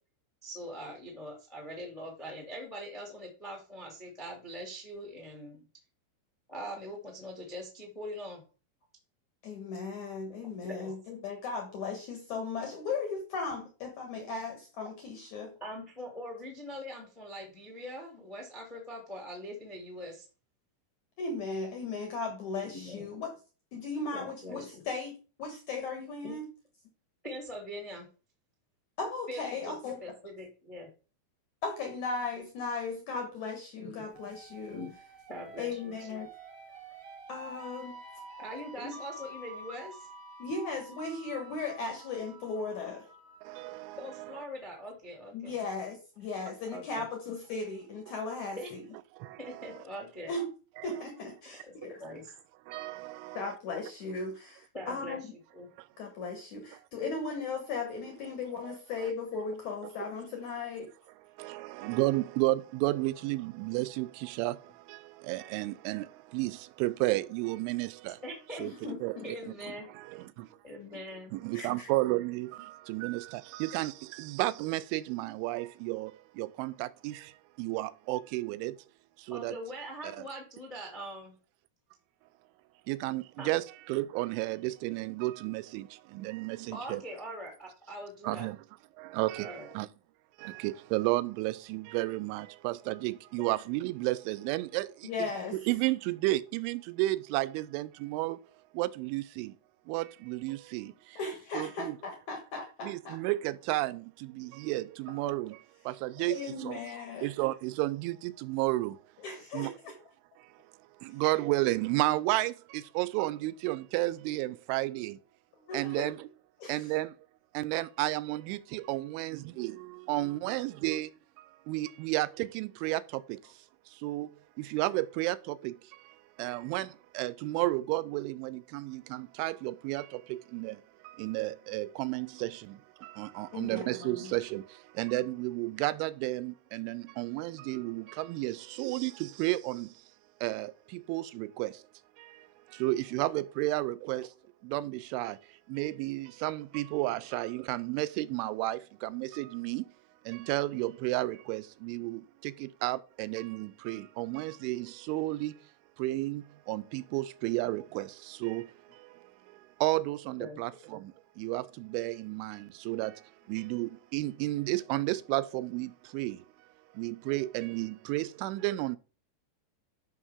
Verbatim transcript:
So I, you know, I really love that. And everybody else on the platform, I say God bless you, and uh, may we continue to just keep holding on. Amen. Amen. Yes. Amen. God bless you so much. Where are you from, if I may ask, um, Keisha? I'm from originally I'm from Liberia, West Africa, but I live in the U S. Amen. Amen. God bless you. What do you mind God which which bless you. state? Which state are you in? Pennsylvania. Oh, okay. Philly, Okay. Pennsylvania. Yeah. Okay, nice, nice. God bless you. God bless you. God bless you too. Amen. Um, Are you guys also in the U S? yes, we're here. We're actually in Florida. Oh, Florida. Okay, okay. Yes, yes, in the Okay. capital city, in Tallahassee. Okay. That's so nice. God bless you. God bless Um, you too. God bless you. Do anyone else have anything they want to say before we close out on tonight? God, God, God richly bless you, Keisha, and and, and please prepare. You will minister, so prepare. Amen. Amen. We can call on you to minister. You can back message my wife your your contact if you are okay with it, so Okay, that where how uh, do I do that? Um you can just click on her this thing and go to message and then message her. Okay, all right. I, I will do that. Uh-huh. Okay. All right. Uh, Okay, the Lord bless you very much, Pastor Jake. You have really blessed us. Then, uh, Yes. even today, even today, it's like this. Then tomorrow, what will you say? What will you say? So please, please make a time to be here tomorrow. Pastor Jake is on, Amen. is on, is on duty tomorrow. M- God willing. My wife is also on duty on Thursday and Friday, and then, and then, and then I am on duty on Wednesday. On Wednesday, we we are taking prayer topics. So if you have a prayer topic, uh, when uh, tomorrow, God willing, when you come, you can type your prayer topic in the in the uh, comment section on, on, on the message Amen. section, and then we will gather them. And then on Wednesday, we will come here solely to pray on uh, people's requests. So if you have a prayer request, don't be shy. Maybe some people are shy. You can message my wife, you can message me and tell your prayer request. We will take it up and then we'll pray. On Wednesday is solely praying on people's prayer requests. So all those on the platform, you have to bear in mind, so that we do in in this on this platform we pray. We pray and we pray standing on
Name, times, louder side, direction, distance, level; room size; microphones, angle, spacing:
voice 1, 0.4-5.7 6.5-8.4 10.3-10.4 10.7-10.9 15.6-20.3 22.7-23.1 24.1-24.8 26.2-26.4 27.2-28.1 29.3-30.9 33.8-33.9 34.7-34.9 35.3-36.2 38.4-40.1 44.0-45.5 46.7-47.1 48.6-48.7 49.4-50.3 51.7-51.8 52.0-52.3 54.7-55.2 55.5-55.7 68.2-68.6 69.2-69.8 70.6-71.3 79.3-81.3 83.4-83.5 86.7-88.5 89.3-89.7 160.4-160.6, equal, 45° left, 0.4 m, -42 dB
voice 2, 9.4-15.5 21.2-23.3 23.7-26.5 29.0-30.0 31.6-34.8 35.6-36.3 37.3-38.0 38.8-38.9 40.4-43.1 45.3-48.8 50.3-50.5 50.8-52.0 53.3-55.3 56.0-60.9 68.6-69.5 70.4-70.5 71.5-71.9 95.0-95.6 101.2-103.2 106.2-107.3 109.2-109.9 115.7-116.1 116.6-116.9 133.5-134.3, left 4 dB, 75° left, 1.8 m, -37 dB
sound 1, 34.1-43.8, right 2 dB, 35° right, 1.0 m, -48 dB
voice 3, 43.4-44.3 49.2-49.7 52.7-53.5 58.6-59.1 61.4-68.2 68.6-68.7 69.0-69.4 70.0-70.5 71.3-78.8 79.2-79.6 80.0-80.2 82.9-87.0 88.2-88.6 89.0-89.9 90.4-95.1 95.5-98.4 98.7-99.6 99.9-101.2 101.5-102.0 102.8-106.8 107.2-109.0 109.5-109.8 110.4-110.5 111.0-115.2 115.7-116.3 116.7-117.2 117.5-121.1 121.4-123.4 123.9-124.3 124.6-140.0 140.4-141.8 142.2-144.3 144.6-145.4 145.7-149.9 150.3-155.6 156.0-166.4 166.9-169.0, right 19 dB, 85° right, 3.0 m, -33 dB
12.5 x 5.5 x 3.6 m
omnidirectional pair, 5.5 m